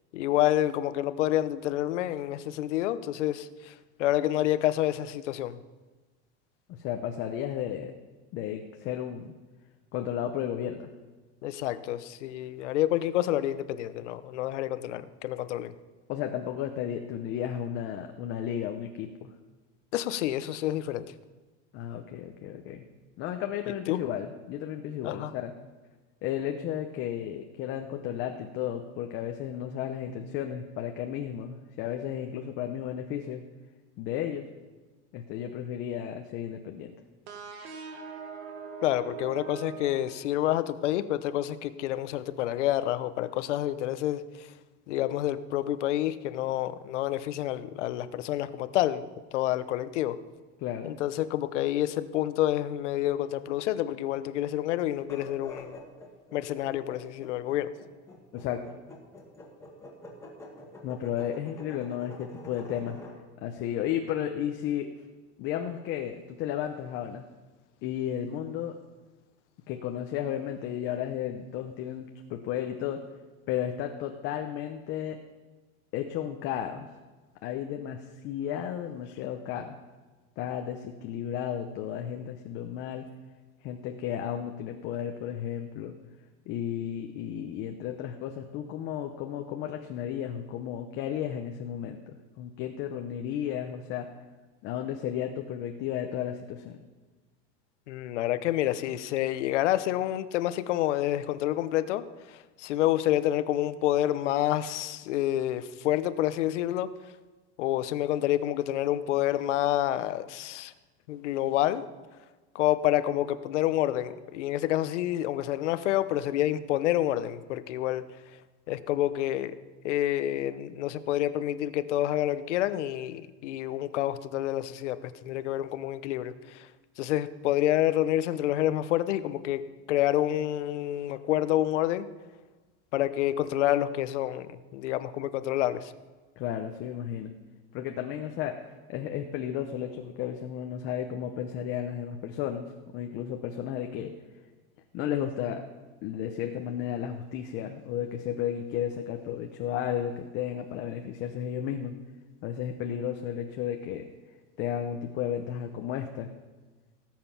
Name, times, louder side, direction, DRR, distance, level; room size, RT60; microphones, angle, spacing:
voice 1, 0.1-5.6 11.4-15.7 19.9-21.1 23.9-24.0 25.0-25.3 38.8-44.2 44.9-49.1 49.3-50.2 50.8-55.8 56.3-57.7 97.9-106.9 107.6-110.7 111.1-111.9 112.5-118.0 118.7-119.6 119.8-126.7 127.0-132.1 132.9-135.9, left 13 dB, 90° left, 12 dB, 0.9 m, -28 dB
voice 2, 6.7-7.9 8.3-9.3 9.9-10.9 16.1-19.3 21.7-22.9 23.2-25.5 26.2-33.4 34.0-34.5 35.1-36.9 50.6-50.9 58.3-58.6 60.8-63.0 63.4-64.9 65.4-67.3 67.8-68.8 69.7-73.0 73.5-75.2 75.9-76.9 77.4-79.7 80.4-83.1 83.6-85.9 86.5-94.1 94.6-96.8 136.4-137.3 137.7-144.1 144.9-145.6 146.0-151.9 152.4-154.1 154.6-156.3, left 10 dB, 35° left, 4 dB, 0.8 m, -33 dB
sound 1, 37.3-40.8, right 6 dB, 65° right, 2.1 m, -42 dB
sound 2, 55.0-63.2, left 1 dB, 10° left, 1.9 m, -46 dB
18.5 x 7.6 x 5.7 m, 1.3 s
supercardioid pair, 165°, 35 cm